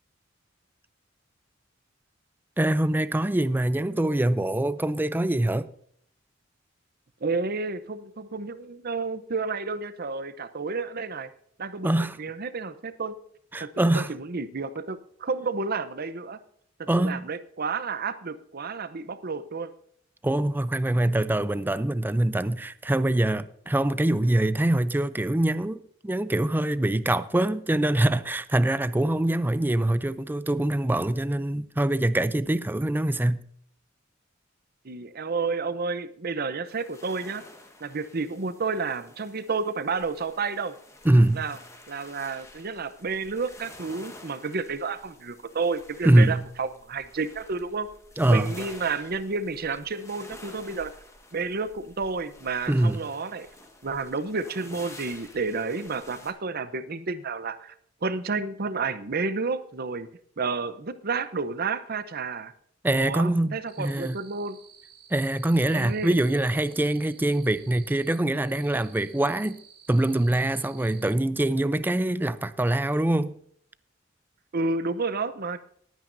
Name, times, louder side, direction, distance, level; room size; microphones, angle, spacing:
voice 1, 2.6-5.7 11.8-12.2 13.5-14.1 16.9-17.3 20.2-33.4 41.0-41.5 46.0-46.5 48.2-48.5 52.7-53.0 62.8-64.2 65.1-69.6 69.9-73.4, right 1 dB, 10° right, 0.4 m, -24 dB
voice 2, 7.2-11.3 11.6-13.2 13.6-13.7 13.9-16.4 16.9-19.7 34.8-37.4 37.8-40.7 41.3-41.6 41.9-47.9 48.3-50.9 51.3-53.5 53.8-57.7 58.0-60.1 60.4-62.5 62.9-64.6 65.7-66.2 74.5-75.6, right 4 dB, 50° right, 0.8 m, -31 dB
sound 1, 36.6-56.3, left 2 dB, 15° left, 1.5 m, -49 dB
sound 2, 63.7-71.1, right 8 dB, 75° right, 3.1 m, -53 dB
20.0 x 9.2 x 2.6 m
head